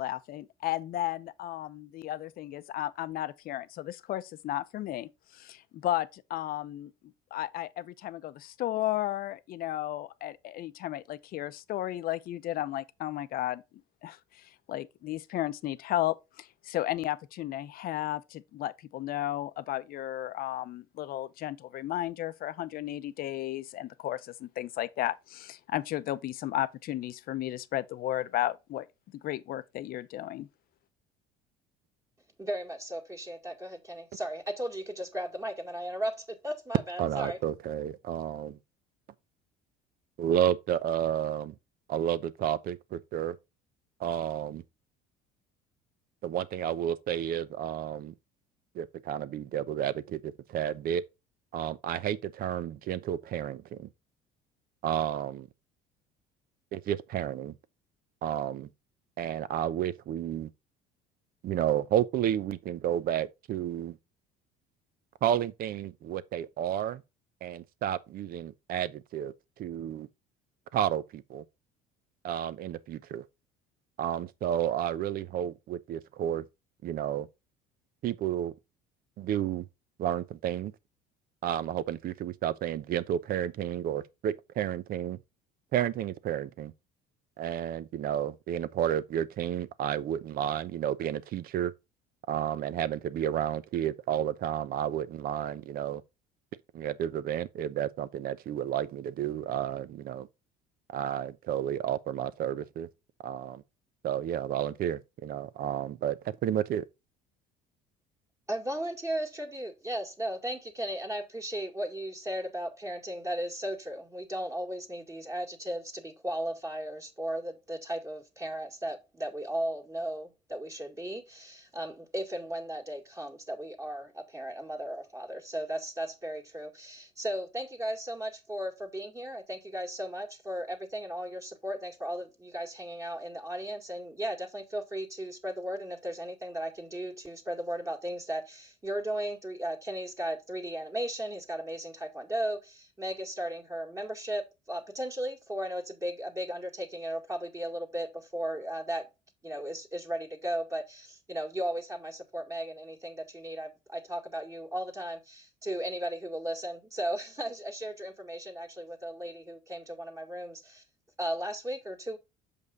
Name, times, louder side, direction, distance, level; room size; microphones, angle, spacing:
voice 1, 0.0-6.9 7.3-13.6 14.0-28.9 29.2-30.5, left 13 dB, 55° left, 0.7 m, -34 dB
voice 2, 32.4-37.4 108.5-149.1 149.4-160.8 161.2-162.2, right 1 dB, 15° right, 2.1 m, -36 dB
voice 3, 37.0-38.6 40.2-41.5 41.9-43.4 44.0-44.6 46.2-48.1 48.7-51.0 51.5-53.9 54.8-55.5 56.7-57.6 58.2-58.7 59.2-60.5 61.4-64.0 65.2-67.0 67.4-69.3 69.6-70.1 70.7-71.4 72.2-73.2 74.0-76.5 76.8-77.3 78.0-78.5 79.2-79.7 80.0-80.7 81.4-85.2 85.7-86.7 87.4-91.7 92.3-96.0 96.7-100.3 100.9-102.9 103.2-103.6 104.0-106.8, right 10 dB, 55° right, 0.8 m, -31 dB
6.9 x 5.3 x 3.9 m
supercardioid pair, 95°, 18 cm